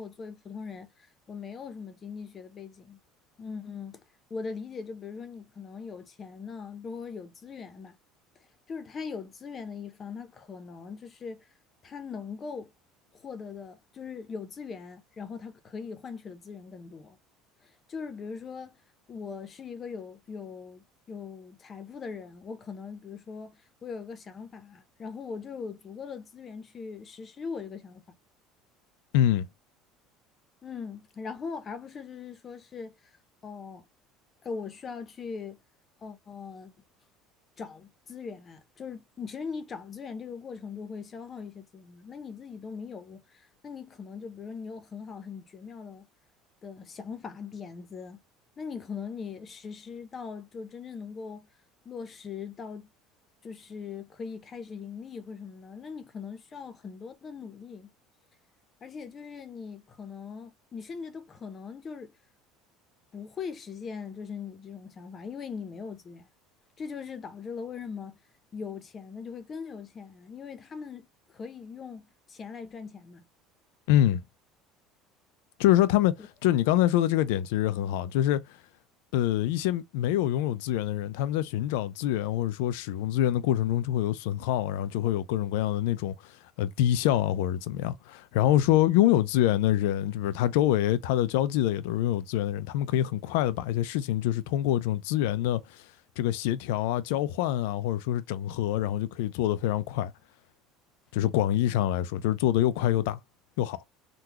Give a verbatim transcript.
我作为普通人，我没有什么经济学的背景。嗯，我的理解就比如说你可能有钱呢，比如说有资源吧，就是他有资源的一方，他可能就是他能够获得的，就是有资源，然后他可以换取的资源更多。就是比如说我是一个有有有财富的人，我可能比如说我有一个想法，然后我就有足够的资源去实施我这个想法。嗯嗯，然后而不是就是说是，哦，呃，我需要去，呃，呃找资源，就是你其实你找资源这个过程就会消耗一些资源嘛，那你自己都没有，那你可能就比如说你有很好很绝妙的的想法点子，那你可能你实施到就真正能够落实到，就是可以开始盈利或什么的，那你可能需要很多的努力。而且就是你可能，你甚至都可能就是不会实现，就是你这种想法，因为你没有资源，这就是导致了为什么有钱的就会更有钱，因为他们可以用钱来赚钱嘛。嗯，就是说他们就是你刚才说的这个点其实很好，就是呃一些没有拥有资源的人，他们在寻找资源或者说使用资源的过程中就会有损耗，然后就会有各种各样的那种呃低效啊或者怎么样。然后说拥有资源的人，就是他周围他的交际的也都是拥有资源的人，他们可以很快的把一些事情就是通过这种资源的这个协调啊、交换啊，或者说是整合，然后就可以做得非常快。就是广义上来说，就是做的又快又大又好。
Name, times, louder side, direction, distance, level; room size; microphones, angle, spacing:
voice 1, 0.0-3.0 3.4-4.0 4.3-8.0 8.7-11.5 11.8-12.7 13.1-17.2 17.6-18.8 19.1-28.0 30.6-33.1 33.4-33.9 34.4-35.6 36.0-36.7 37.6-46.1 46.6-48.2 48.6-51.5 51.8-52.9 53.4-57.9 58.8-62.2 63.1-66.3 66.8-68.2 68.5-73.3, left 5 dB, 30° left, 0.7 m, -40 dB
voice 2, 29.1-29.4 73.9-74.2 75.6-78.4 79.1-95.8 96.2-100.1 101.1-103.2 103.6-103.8, left 12 dB, 90° left, 0.3 m, -25 dB
3.7 x 2.2 x 2.8 m
cardioid pair, 140°, 0 cm